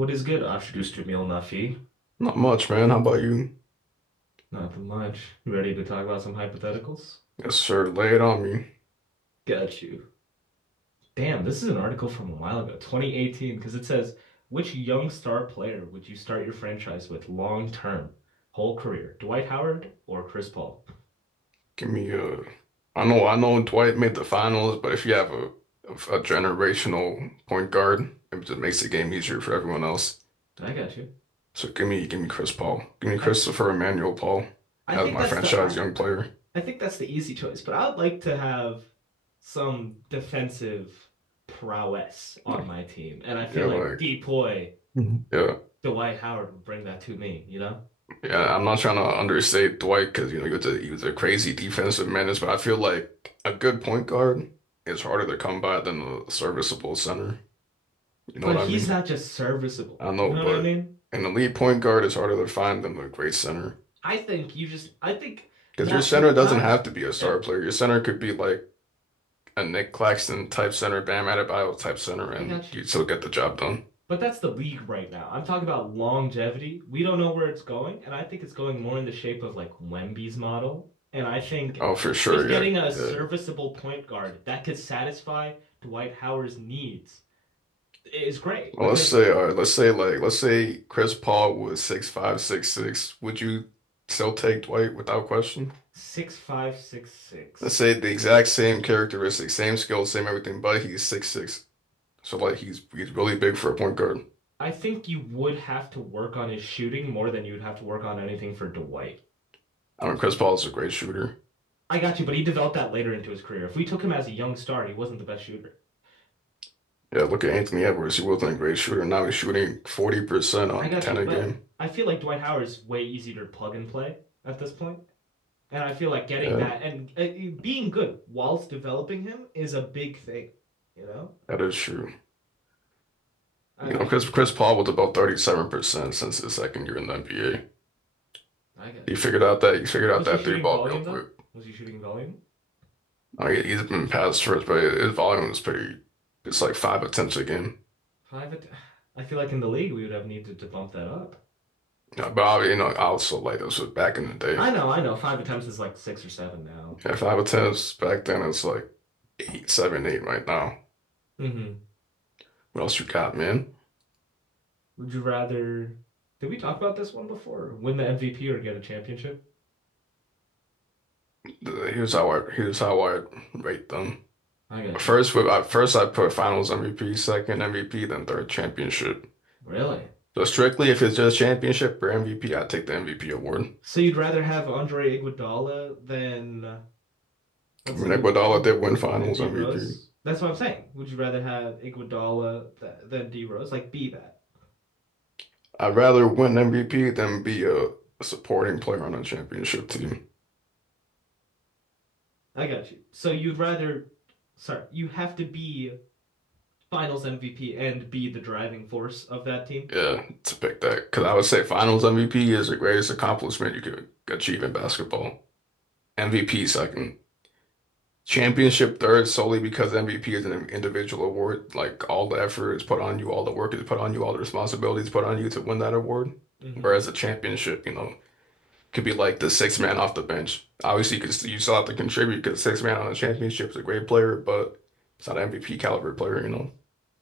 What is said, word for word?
What is good? I introduced Jamil Nafi. Not much, man. How about you? Nothing much. You ready to talk about some hypotheticals? Yes, sir. Lay it on me. Got you. Damn, this is an article from a while ago, twenty eighteen, because it says, which young star player would you start your franchise with long term, whole career? Dwight Howard or Chris Paul? Give me a. I know, I know Dwight made the finals, but if you have a a generational point guard, it just makes the game easier for everyone else. I got you. So give me, give me Chris Paul. Give me Christopher Emmanuel Paul as my franchise young player. I think that's the easy choice, but I'd like to have some defensive prowess on my team, and I feel yeah, like, like deploy yeah. Dwight Howard would bring that to me, you know? Yeah, I'm not trying to understate Dwight because, you know, he was, a, he was a crazy defensive menace, but I feel like a good point guard is harder to come by than a serviceable center. You know but what I he's mean? Not just serviceable. I know, you know but what I mean? An elite point guard is harder to find than a great center. I think you just, I think... Because your center doesn't not, have to be a star yeah. player. Your center could be like a Nick Claxton type center, Bam Adebayo type center, and you. you'd still get the job done. But that's the league right now. I'm talking about longevity. We don't know where it's going, and I think it's going more in the shape of like Wemby's model. And I think oh, for sure, just yeah. getting a yeah. serviceable point guard that could satisfy Dwight Howard's needs is great. Well, let's say, all right, let's say like let's say Chris Paul was six five, six six. Would you still take Dwight without question? Six five, six six. Let's say the exact same characteristics, same skills, same everything, but he's six six. So like he's he's really big for a point guard. I think you would have to work on his shooting more than you'd have to work on anything for Dwight. I mean, Chris Paul is a great shooter. I got you, but he developed that later into his career. If we took him as a young star, he wasn't the best shooter. Yeah, look at Anthony Edwards. He wasn't a great shooter. Now he's shooting forty percent on ten you, a game. I feel like Dwight Howard is way easier to plug and play at this point. And I feel like getting yeah. that and uh, being good whilst developing him is a big thing, you know? That is true. I you know, Chris, Chris Paul was about thirty-seven percent since his second year in the N B A. I get he figured out that he figured out was that three ball real quick. Was he shooting volume? I mean, he's been past first, but his volume is pretty. It's like five attempts a game. Five. Att I feel like in the league we would have needed to bump that up. Yeah, but I, you know, also like this was back in the day. I know, I know. Five attempts is like six or seven now. Yeah, five attempts back then it's like eight, seven, eight right now. Mm-hmm. What else you got, man? Would you rather? Did we talk about this one before? Win the M V P or get a championship? Here's how I here's how I rate them. I first, with first I put Finals M V P, second M V P, then third championship. Really? So strictly, if it's just championship or M V P, I'd take the M V P award. So you'd rather have Andre Iguodala than? Uh, I mean, Iguodala did win Finals M V P. That's what I'm saying. Would you rather have Iguodala than D Rose? Like, be that. I'd rather win M V P than be a, a supporting player on a championship team. I got you. So you'd rather, sorry, you have to be Finals M V P and be the driving force of that team? Yeah, to pick that. Because I would say Finals M V P is the greatest accomplishment you could achieve in basketball. M V P second. Championship third, solely because M V P is an individual award. Like, all the effort is put on you, all the work is put on you, all the responsibilities put on you to win that award. Mm-hmm. Whereas a championship, you know, could be like the sixth man off the bench. Obviously, you, could, you still have to contribute because sixth man on a championship is a great player, but it's not an M V P caliber player, you know.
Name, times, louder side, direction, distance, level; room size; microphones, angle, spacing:
voice 1, 0.0-1.8 4.5-7.2 9.5-10.0 11.2-18.1 18.5-19.8 20.1-20.7 30.6-31.1 33.2-33.3 34.9-35.7 36.5-38.8 39.4-41.0 41.5-44.7 45.8-47.8 58.4-59.8 60.2-60.9 64.0-65.3 65.8-66.7 67.2-67.3 72.3-72.8 74.1-80.8 81.1-81.8 82.3-85.5 85.8-87.2 88.0-89.1 95.9-97.7 104.6-109.1 111.9-115.6 120.8-121.4 121.8-124.1 124.4-124.9 125.7-130.4 131.0-131.3 133.8-134.1 138.8-139.1 140.1-141.2 141.5-142.4 148.3-151.3 154.6-156.9 161.4-161.8 165.0-165.9 166.4-169.3 174.7-175.1 179.6-180.1 183.8-186.8 187.8-188.7 189.2-190.0 190.2-194.3 202.5-204.0 204.6-206.0 206.9-209.9 226.6-227.0, right 2 dB, 65° right, 1.3 m, -29 dB
voice 2, 2.2-3.5 7.4-8.7 21.8-22.6 22.9-25.5 25.8-30.1 31.5-34.5 34.9-36.3 42.5-42.6 43.5-44.0 45.0-45.5 48.2-53.0 53.4-54.4 54.9-57.4 58.3-58.9 60.0-60.6 61.1-63.7 65.8-68.6 69.6-73.8 81.8-82.6 82.9-83.1 88.8-93.6 94.1-95.7 97.6-101.6 102.2-104.2 110.0-111.3 117.1-121.5 126.5-126.7 131.5-132.2 133.8-137.6 139.1-141.2 143.4-146.0 146.4-147.7 152.2-154.6 157.0-158.8 159.4-160.8 162.7-163.6 171.6-174.2 174.9-179.1 180.4-183.7 187.9-189.9 195.8-197.9 198.2-200.2 209.9-214.0 214.3-215.3 216.2-217.1 218.3-226.3 226.8-228.1 228.9-234.7 235.2-236.7, right 1 dB, 5° right, 0.5 m, -24 dB
3.0 x 2.7 x 4.5 m
head